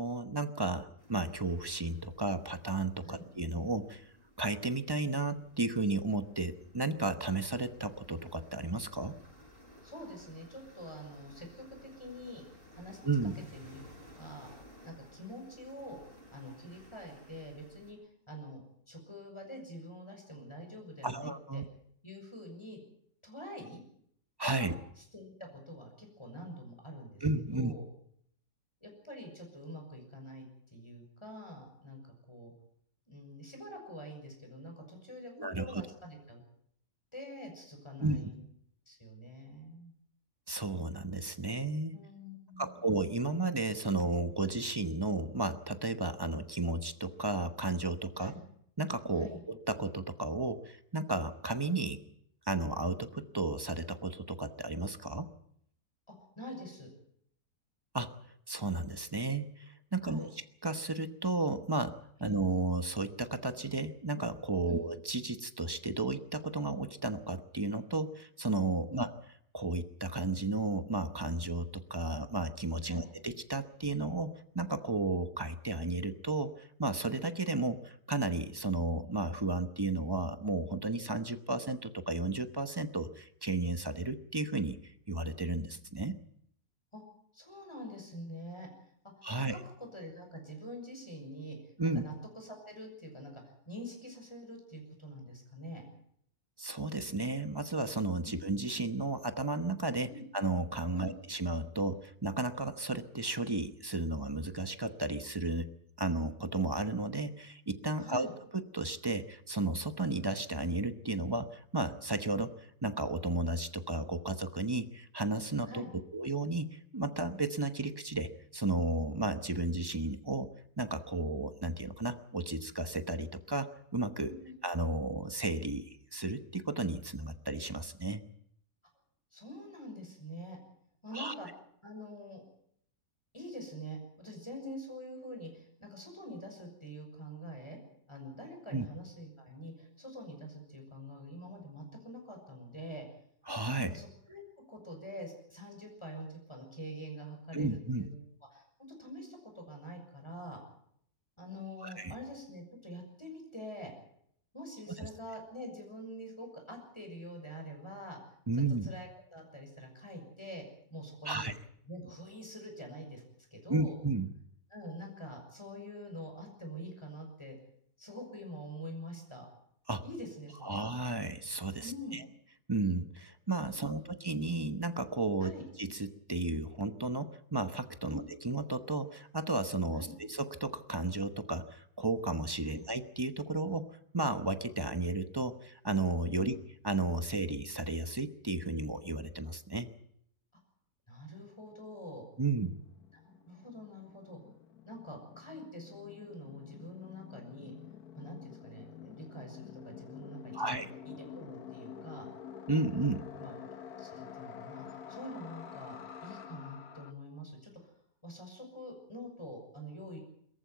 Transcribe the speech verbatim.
なんか、まあ、恐怖心とかパターンとかっていうのを変えてみたいなっていうふうに思って、何か試されたこととかってありますか？そうですね、ちょっとあの積極的に話しかけてみるとか、なんか気持ちをあの切り替えて、別にあの職場で自分を出しても大丈夫だよねっていう風にトライはい。していったことは結構何度もあるんですけうんうん。ど、やっぱりちょっとうまくいかないっていうか、なんかこう、うん、しばらくはいいんですけど、なんか途中で心がなるほど。疲れちゃって続かうん。ないですよね。そうなんですね。うなんかん。こう、今までそのご自身の、まあ、例えばあの気持ちとか感情とか、はい、なんかこはい。う思ったこととかを、なんか紙にあのアウトプットされたこととかってありますか？あ、ないです。あ、そうなんですね。なんかもはい。しかすると、まあ、あええ。の、そういった形で、なんかうん、こう、事実としてどういったことが起きたのかっていうのと、その、まあ、こういった感じの、まあ、感情とか、まあ、気持ちはい。が出てきたっていうのを、なんかこう書いてあげると、まあ、それだけでもかなりその、まあ、不安っていうのは、もう本当にさんじゅっパーセントとかよんじゅっパーセント軽減されるっていう風に言われてるんですね。あ、そうなんですね。あ、じゃ、書くはい。ことでなんか自分自身になんか納うん。得させるっていうか、なんか認識させるっていうことなんですかね？そうですね。まずはその自分自身の頭の中で、うん。あの、考はい。えてしまうと、なかなかそれって処理するのが難しかったりする、あの、こともあるので、一旦アはい。ウトプットして、その外に出してあげるっていうのは、まあ、先ほどなんかお友達とかご家族に話すのとはい。同様に、また別な切り口で、その、まあ、自分自身をなんかこう、なんていうのかな、落ち着かせたりとか、うまくうん。あの、整理するっていうことに繋がったりしますね。そうなんですね。あ、なんかあのいいですね。私全然そういう風に、なんか外に出すっていう考え、あの、誰かうん。に話す以外に、外に出すっていう考えが今まで全くなかったので、なんかそう、はい。書くことでさんじゅっパー、よんじゅっパーの軽減が図うんれるっていうのうん。は、ほんと試したことがないから、あの、はい。あれですね、ちょっとやってみて、もしそれそうですね。がね、自分にすごく合っているようであれば、ちょっとうん。辛いことあったりしたら書いて、もうそこにはい。全部封印するじゃないですけうんど、うん。うん、なんかそういうのあってもいいかなって、すごく今思いました。いいあ、ですね、それ。はい、そうですね。うん。うん。まあ、その時に、なんかこう、はい。事実っていうほんとの、まあ、ファクトうん。の出来事と、あとはそのはい。推測とか感情とか、こうかもしれはい。ないっていうところを、まあ、分けてあげると、あの、ようん。り、あの、整理されやすいっていう風にも言われてますね。あ、なるほど。うん。なるほどなるほど。なんか書いてそういうのを自分の中に、ま、何て言うんですかね、理解するとか自分の中にちゃんとはい。入れ込むっていうか、うんうん。まあ、するっていうのかな。そういうのなんかいいかなって思います。ちょっと、ま、早速ノートあの用意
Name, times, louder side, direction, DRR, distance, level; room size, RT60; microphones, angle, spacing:
voice 1, 0.0-4.1 4.4-9.2 13.0-13.3 21.0-21.7 24.4-24.7 27.2-27.7 35.4-35.8 38.0-38.3 40.5-42.0 42.6-48.3 48.8-52.0 52.5-55.3 57.9-58.1 58.5-60.3 60.6-69.1 69.5-84.8 85.1-86.2 89.2-89.6 91.8-92.0 96.6-105.7 106.0-108.3 108.7-112.5 112.8-115.8 116.1-120.5 120.8-124.3 124.6-125.8 126.1-128.2 131.1-131.3 138.7-138.9 143.5-143.9 147.5-148.1 151.8-152.1 158.5-158.9 161.3-161.5 163.7-164.3 169.9-170.0 170.6-172.2 172.7-175.5 175.8-183.9 184.1-186.6 186.8-189.9 192.4-192.8 200.5-200.9 202.7-203.2, right 2 dB, 20° right, 10 dB, 0.9 m, -33 dB
sound 1, 1.0-17.9, equal, 35° right, 6.9 m, -57 dB
voice 2, 9.8-12.4 12.7-13.0 13.3-13.8 14.2-14.5 14.8-16.0 16.3-18.0 18.3-21.6 22.0-22.8 23.2-23.8 24.6-27.9 28.8-32.0 32.3-32.5 33.1-36.4 37.1-38.4 38.9-39.9 41.9-42.9 48.2-48.4 49.2-49.4 56.1-56.9 60.0-60.3 62.2-62.3 64.7-64.8 68.9-69.1 72.9-73.0 86.9-87.0 87.3-88.9 89.4-91.6 91.9-95.8 98.2-98.5 99.0-99.2 100.1-100.2 100.9-101.1 108.0-108.3 115.6-115.9 124.3-124.5 129.3-130.6 131.0-131.5 131.8-132.4 133.3-137.8 138.1-143.1 143.8-144.4 144.7-148.3 148.5-150.6 151.4-153.9 154.5-158.2 158.5-160.6 160.9-161.5 161.8-163.2 163.5-164.0 164.7-167.6 168.0-169.5 170.0-170.8 171.8-172.3 173.7-174.2 175.4-175.6 178.1-178.3 179.9-180.1 182.6-182.8 186.4-186.5 191.1-192.3 193.2-194.4 194.8-197.7 198.2-200.8 201.0-202.3 203.4-203.5 204.0-207.9 208.2-210.2, equal, 15° left, 3 dB, 6.4 m, -46 dB
sound 2, 191.6-191.7 191.9-207.1, left 9 dB, 80° left, 1.5 m, -49 dB
22.5 x 14.5 x 9.2 m, 0.69 s
omnidirectional pair, 1.6 m